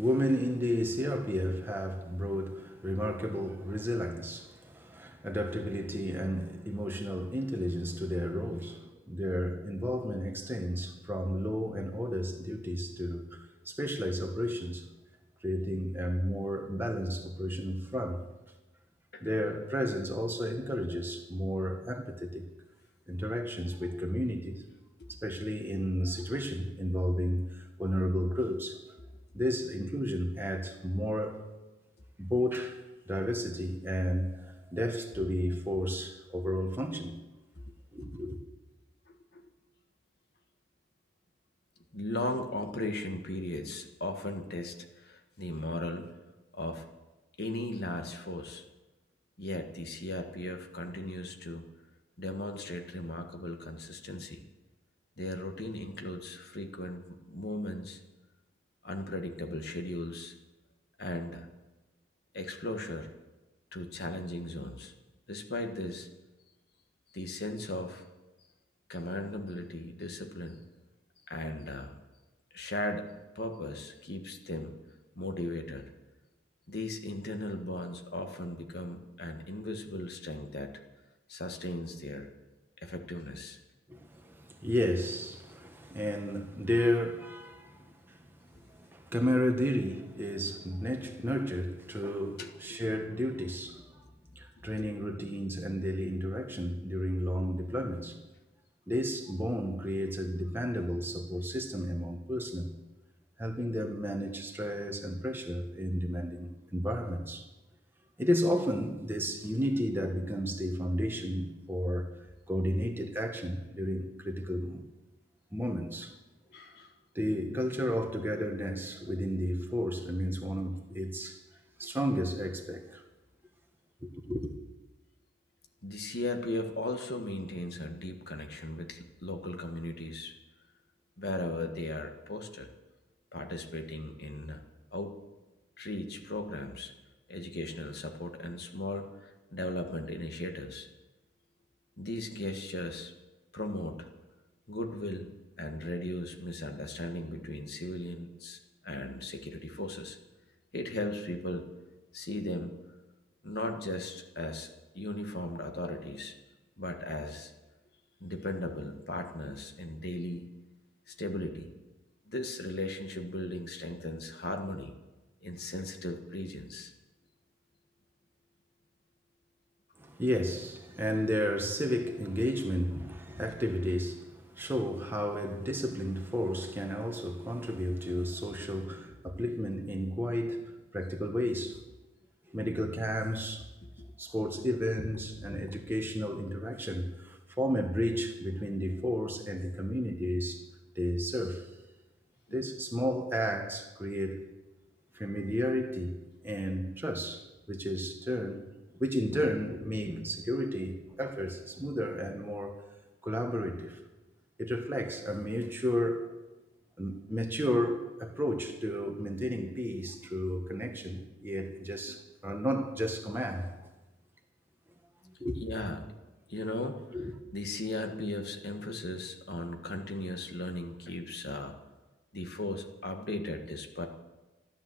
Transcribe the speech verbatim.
Women in the C R P F have brought remarkable resilience, adaptability, and emotional intelligence to their roles. Their involvement extends from law and order duties to specialized operations, creating a more balanced operational front. Their presence also encourages more empathetic interactions with communities, especially in situations involving vulnerable groups. This inclusion adds more both diversity and depth to the force overall function. Long operation periods often test the morale of any large force, yet the C R P F continues to demonstrate remarkable consistency. Their routine includes frequent movements, unpredictable schedules, and exposure to challenging zones. Despite this, the sense of commandability, discipline, and uh, shared purpose keeps them motivated. These internal bonds often become an invisible strength that sustains their effectiveness. Yes, and their camaraderie is nat- nurtured through shared duties, training routines, and daily interaction during long deployments. This bond creates a dependable support system among personnel, helping them manage stress and pressure in demanding environments. It is often this unity that becomes the foundation for coordinated action during critical moments. The culture of togetherness within the force remains one of its strongest aspects. The C R P F also maintains a deep connection with local communities wherever they are posted, participating in outreach programs, educational support, and small development initiatives. These gestures promote goodwill and reduce misunderstanding between civilians and security forces. It helps people see them not just as uniformed authorities but as dependable partners in daily stability. This relationship building strengthens harmony in sensitive regions. Yes, and their civic engagement activities show how a disciplined force can also contribute to social upliftment in quite practical ways. Medical camps, sports events, and educational interaction form a bridge between the force and the communities they serve. These small acts create familiarity and trust, which is turn, which in turn make security efforts smoother and more collaborative. It reflects a mature, mature approach to maintaining peace through connection, yet just uh, not just command. Yeah, you know, the C R P F's emphasis on continuous learning keeps uh, the force updated despite,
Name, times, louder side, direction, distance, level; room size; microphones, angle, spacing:
voice 1, 0.0-14.9 15.4-18.2 19.2-22.5 23.1-24.6 25.1-28.8 29.3-31.4 32.2-32.8 33.1-37.2 37.9-38.4 83.9-94.0 94.3-98.2 98.9-102.7 103.4-107.5 108.2-112.1 112.5-114.8 115.5-116.1 117.1-121.4 121.8-123.0 124.0-124.5 170.0-181.8 182.5-183.7 184.2-190.6 190.9-191.7 192.5-194.5 195.1-198.6 198.9-202.8 203.2-204.0 204.6-206.3 207.0-213.7 215.2-215.6 217.1-217.3, equal, 15° right, 1.6 m, -33 dB
voice 2, 39.1-39.5 41.9-46.1 46.5-46.8 47.4-48.6 49.4-51.6 52.2-54.4 55.2-58.0 58.8-60.3 61.0-61.5 62.3-63.1 63.7-64.9 65.3-66.1 67.1-68.0 68.9-70.6 71.3-72.0 72.5-74.7 75.1-75.9 76.7-80.8 81.3-82.3 82.8-83.6 92.4-92.8 116.5-116.9 121.8-121.9 125.8-130.3 131.2-132.7 133.3-134.6 134.9-135.1 135.8-136.9 137.3-140.9 142.0-143.1 143.5-144.1 144.7-150.2 150.7-151.7 152.1-152.7 153.4-156.3 156.8-157.5 158.2-160.4 161.1-161.7 162.3-164.9 165.4-166.9 183.8-183.9 185.5-185.6 192.5-192.6 215.6-216.1 216.5-217.0 217.5-221.8 222.3-224.1, left 1 dB, 65° left, 1.6 m, -37 dB
14.0 x 12.0 x 7.8 m
head